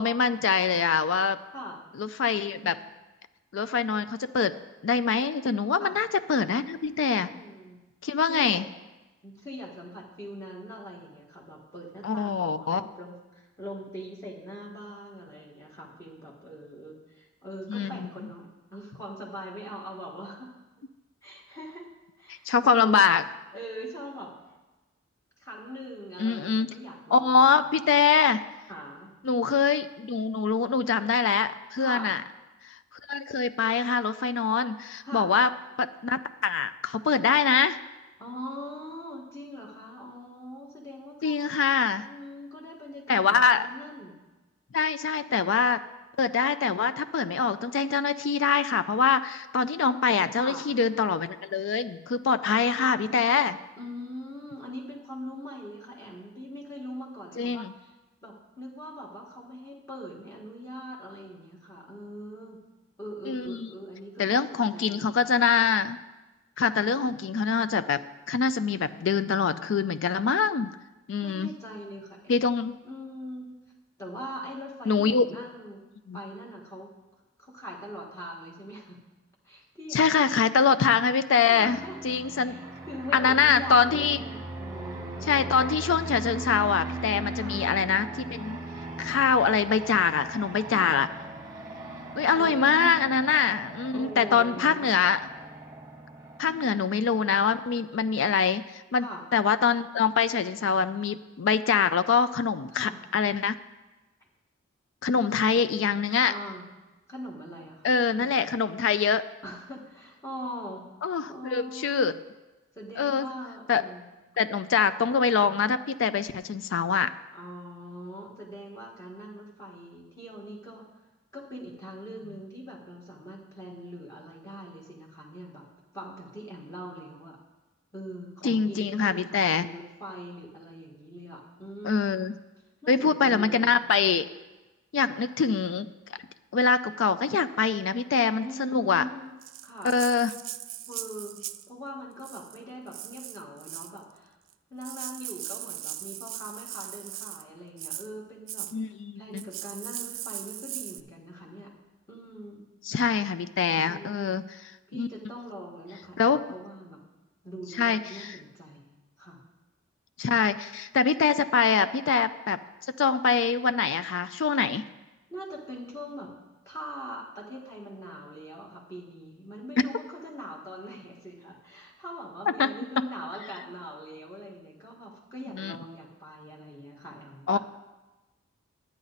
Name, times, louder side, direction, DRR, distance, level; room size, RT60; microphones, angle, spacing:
voice 1, 0.0-1.4 2.0-2.8 3.5-4.6 4.8-7.3 8.0-8.6 12.0-12.8 17.7-18.1 22.5-23.2 26.2-26.7 27.1-28.4 29.2-32.2 33.1-35.5 35.8-37.8 41.2-42.0 43.1-43.7 44.7-45.8 46.2-53.6 57.4-57.7 63.3-63.7 64.2-66.0 66.6-68.0 68.3-70.7 71.1-71.5 72.3-72.7 74.9-75.3 76.1-76.2 79.9-81.8 82.0-82.6 83.1-84.2 85.3-88.6 89.0-91.1 92.2-95.2 96.4-99.1 99.3-103.6 105.0-106.3 107.8-109.2 111.0-112.1 113.0-113.3 113.7-113.8 114.4-117.1 128.4-129.7 131.8-132.3 132.9-134.3 134.9-135.9 136.5-139.0 139.8-140.3 148.7-149.4 152.9-154.4 154.9-155.1 156.2-156.4 157.8-158.0 160.2-162.6 163.0-164.8 172.6-172.7 173.0-173.1 175.5-175.8 177.5-177.6, left 6 dB, 70° left, 13 dB, 0.4 m, -24 dB
voice 2, 7.2-7.8 8.3-8.6 9.2-20.5 21.2-21.9 22.2-23.1 23.5-24.3 25.4-27.5 28.7-29.1 31.8-32.1 35.0-35.3 38.2-41.4 42.0-44.2 45.3-45.5 50.3-50.6 52.5-53.2 53.8-57.9 58.2-62.6 63.0-65.1 66.6-66.9 71.2-72.4 72.8-73.5 74.0-75.8 76.1-76.9 77.4-79.0 79.4-80.8 81.4-82.0 82.3-85.6 87.4-87.6 90.7-91.0 92.4-93.0 93.9-94.9 96.5-97.0 98.9-99.2 102.7-103.0 105.1-105.6 106.2-106.7 107.1-108.3 109.4-110.9 111.3-112.1 112.7-114.0 117.3-120.9 121.3-125.6 125.9-127.4 127.9-132.3 132.8-133.8 135.4-135.5 138.4-139.3 139.6-140.0 140.9-144.4 144.7-148.7 149.1-151.8 152.1-152.7 153.7-154.4 154.9-157.0 157.4-158.9 159.2-159.4 165.3-166.3 166.6-177.6, equal, 15° left, -2 dB, 1.8 m, -42 dB
Fixed-wing aircraft airplane, 81.6-96.8, right 2 dB, 20° right, 1.3 m, -39 dB
Rattle (instrument), 139.4-141.7 142.2-142.6 142.9-144.0 144.5-144.6 144.8-147.4 147.8-148.1 148.5-148.7 149.4-151.0, right 15 dB, 80° right, 0.4 m, -38 dB
11.5 x 9.5 x 4.1 m, 1.1 s
head